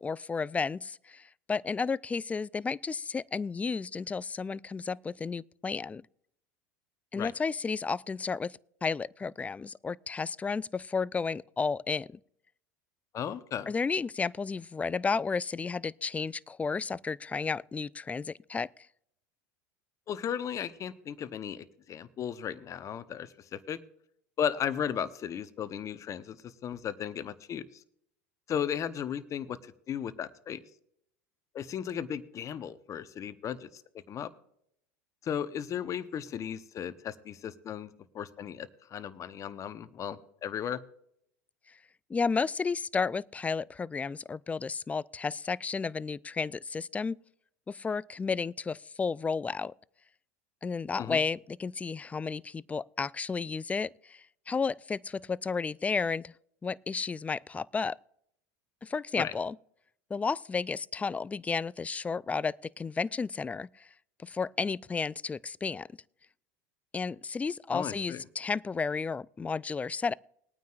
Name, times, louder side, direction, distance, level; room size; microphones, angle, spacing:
voice 1, 0.0-6.0 7.1-12.1 13.7-18.7 42.1-47.2 47.7-49.7 50.6-56.3 56.6-58.0 58.8-59.5 60.1-63.9 64.2-65.9 66.9-70.1, left 5 dB, 15° left, 0.3 m, -32 dB
voice 2, 13.1-13.7 20.1-23.8 24.4-27.8 28.5-30.6 31.5-33.8 34.1-34.3 35.2-40.8 51.0-51.2 59.2-59.3 67.7-68.2, left 8 dB, 35° left, 0.9 m, -35 dB
21.0 x 9.3 x 2.5 m
hypercardioid pair, 85°, 9 cm